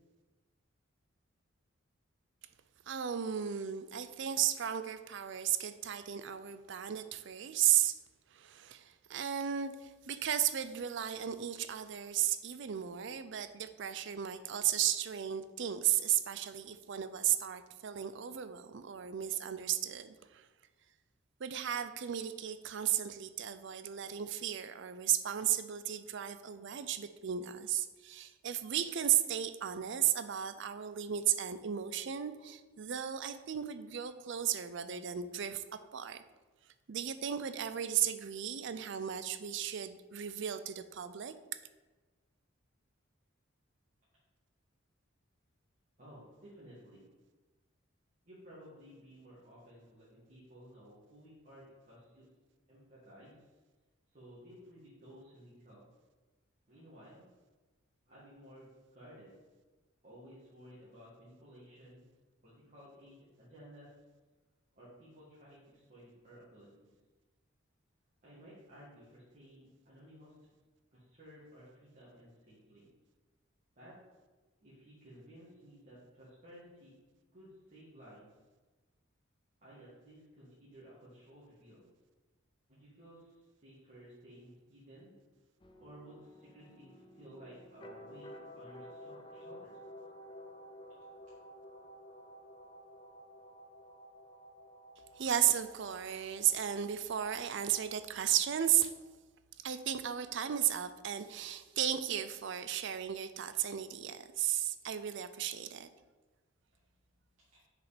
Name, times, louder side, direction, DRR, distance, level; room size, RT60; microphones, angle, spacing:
voice 1, 2.9-8.0 8.3-9.7 10.1-20.4 21.4-36.2 36.9-41.3 95.2-98.9 99.6-105.9, right 10 dB, 60° right, 12 dB, 0.4 m, -34 dB
voice 2, 46.0-47.1 48.3-52.3 52.7-53.4 54.1-55.8 56.7-57.3 58.1-59.3 60.0-62.1 62.4-63.9 64.8-66.9 68.2-70.3 70.9-72.9 73.8-74.0 74.6-76.9 77.3-78.3 79.6-81.9 82.7-85.2 85.8-89.8, equal, 40° right, -9 dB, 1.9 m, -55 dB
sound 1, 85.6-99.2, equal, 25° left, 0.6 m, -53 dB
6.3 x 5.0 x 5.1 m, 1.3 s
head